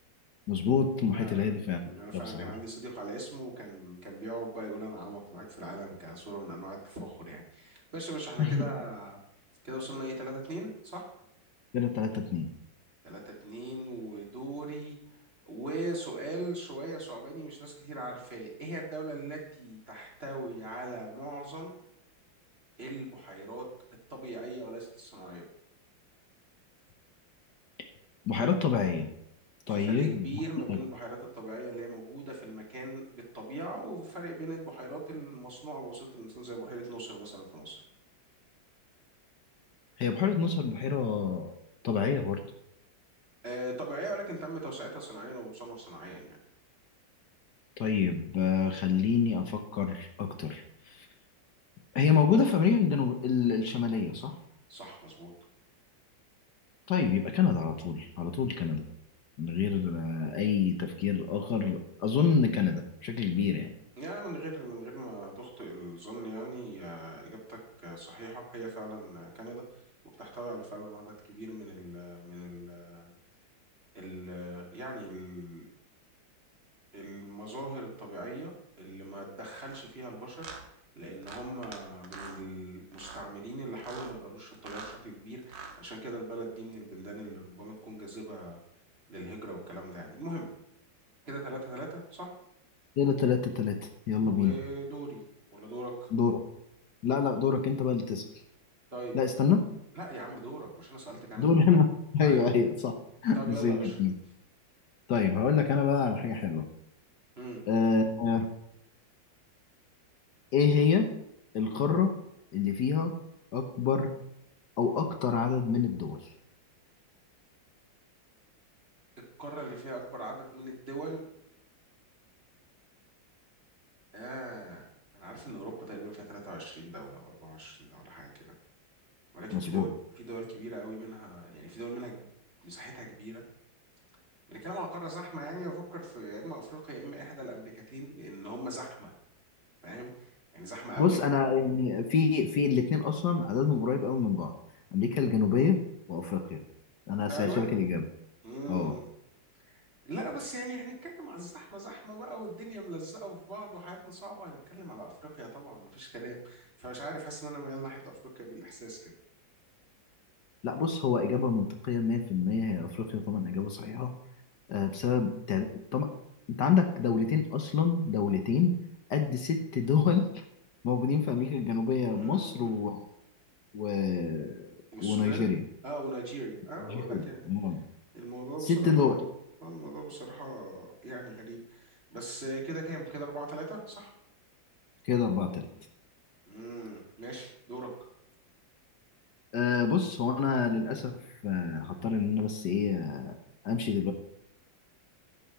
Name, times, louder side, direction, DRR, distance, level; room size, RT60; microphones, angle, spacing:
voice 1, 0.5-1.8 2.1-2.5 8.4-8.7 11.7-12.5 28.3-29.1 29.7-30.3 30.7-30.8 40.0-41.5 41.8-42.4 47.8-51.1 51.9-54.3 56.9-58.9 59.4-63.7 93.0-93.8 94.1-94.6 96.1-96.5 97.0-98.2 99.1-99.7 101.4-102.9 103.2-104.1 105.1-106.6 107.7-108.5 110.5-111.1 111.5-112.2 112.5-113.1 113.5-114.1 114.8-116.2 129.5-129.9 141.0-144.6 144.9-145.8 146.1-146.6 147.1-148.0 148.7-148.9 160.6-164.1 164.7-166.1 166.5-168.7 169.1-170.4 170.8-173.0 173.7-174.7 175.0-175.6 176.9-177.8 178.6-179.3 185.0-185.7 189.5-191.2 191.4-193.3 193.6-194.1, left 6 dB, 65° left, 6 dB, 1.5 m, -27 dB
voice 2, 1.1-1.5 1.8-9.2 9.6-11.0 13.0-15.0 15.5-21.7 22.8-23.7 24.1-25.4 29.7-37.8 43.4-46.4 54.7-55.3 64.0-69.6 70.2-73.1 73.9-75.6 76.9-80.7 80.9-88.6 89.1-90.5 91.2-92.3 94.2-95.2 95.5-96.1 98.9-99.5 99.9-101.5 102.2-102.5 103.3-104.0 107.4-107.6 119.4-121.2 124.1-124.9 125.1-128.5 129.3-129.9 130.1-132.3 132.6-133.4 134.5-139.1 139.8-141.2 147.3-147.7 148.4-149.0 149.6-149.7 150.0-159.1 172.1-172.7 174.9-175.5 175.8-177.5 178.1-179.2 179.6-184.1 186.5-187.9, right 1 dB, 30° right, -1 dB, 2.7 m, -40 dB
sound 1, 79.6-79.8 80.4-80.6 81.2-81.8 82.0-82.4 82.9-83.2 83.8-84.1 84.5-85.0 85.4-85.8, right 5 dB, 70° right, 2.1 m, -45 dB
10.5 x 5.5 x 8.3 m, 0.80 s
omnidirectional pair, 2.1 m